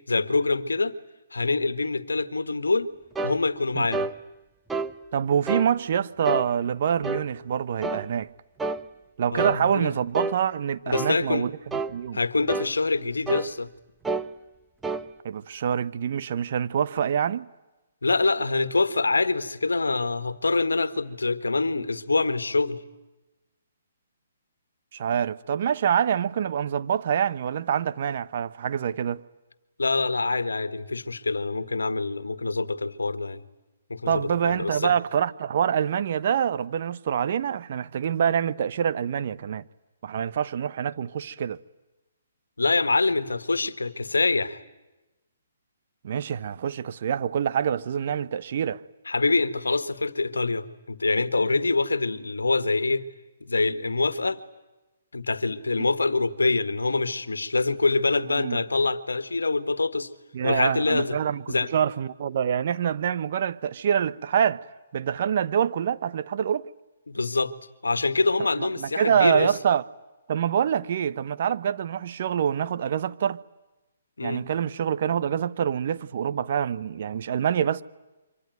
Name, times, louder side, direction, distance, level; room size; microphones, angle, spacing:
voice 1, 0.1-1.0 1.3-2.9 3.2-4.1 9.3-9.9 10.9-11.5 12.1-13.7 18.0-22.8 29.8-33.4 33.9-34.9 42.6-44.6 49.1-53.1 53.4-54.4 55.1-60.1 60.4-61.2 61.5-61.7 67.1-67.5 67.8-69.5 74.2-74.5, left 3 dB, 85° left, 1.7 m, -25 dB
sound 1, 3.1-3.4 3.9-4.2 4.7-4.9 5.5-5.7 6.2-6.5 7.0-7.3 7.8-8.1 8.6-8.8 9.4-9.6 10.1-10.4 10.9-11.2 11.7-11.9 12.5-12.7 13.3-13.5 14.0-14.3 14.8-15.1, right 3 dB, 10° right, 1.0 m, -29 dB
voice 2, 5.1-8.3 9.2-11.5 11.9-12.2 15.2-17.5 24.9-29.2 34.1-39.6 40.0-41.6 46.0-48.8 58.3-58.6 60.3-64.7 64.9-66.7 68.6-69.8 70.3-73.4 74.2-77.8, right 8 dB, 55° right, 1.1 m, -26 dB
26.0 x 25.0 x 9.3 m
figure-of-eight pair, 135°, 0 cm